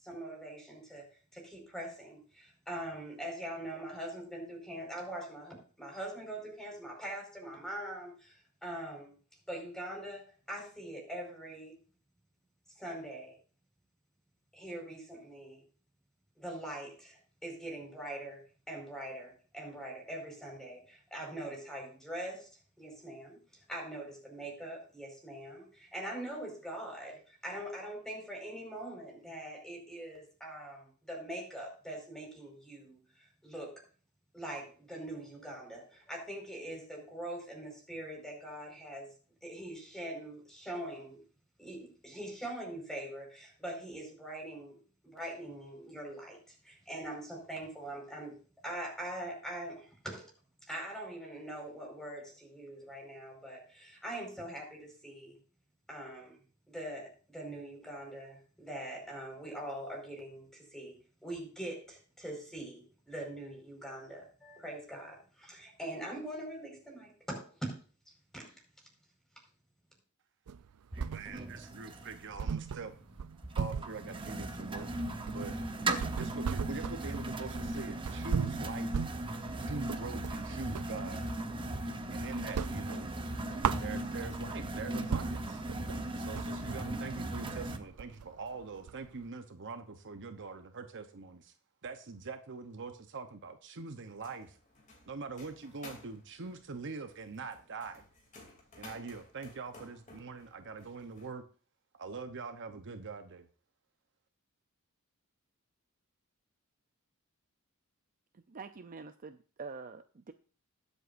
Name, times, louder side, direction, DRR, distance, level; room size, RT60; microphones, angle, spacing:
voice 1, 0.0-1.1 1.3-9.2 9.5-11.8 12.8-13.4 14.5-15.6 16.4-18.4 18.7-22.5 22.8-23.4 23.7-33.8 34.3-39.1 39.4-41.2 41.6-48.4 48.6-50.2 50.6-55.4 55.9-56.4 56.7-61.0 61.2-67.8 68.3-68.5, right 1 dB, ahead, 0 dB, 4.9 m, -43 dB
sound 1, 70.5-71.6 71.9-72.0 72.4-81.0 81.4-82.1 82.4-84.4 84.8-84.9 85.1-89.3, right 7 dB, 90° right, 0.4 m, -37 dB
sound 2, 70.9-87.8, right 1 dB, 25° right, 1.0 m, -38 dB
voice 2, 70.9-72.9 73.6-74.9 75.3-75.5 75.8-79.0 79.6-81.2 82.1-83.2 83.8-85.6 86.1-91.5 91.8-94.6 95.1-98.0 98.8-101.4 102.0-103.5, right 4 dB, 55° right, 7 dB, 0.9 m, -43 dB
sound 3, 94.0-101.3, left 2 dB, 35° left, 2.9 m, -56 dB
voice 3, 108.3-110.3, right 4 dB, 40° right, 9 dB, 0.5 m, -46 dB
20.5 x 8.1 x 2.6 m, 0.39 s
head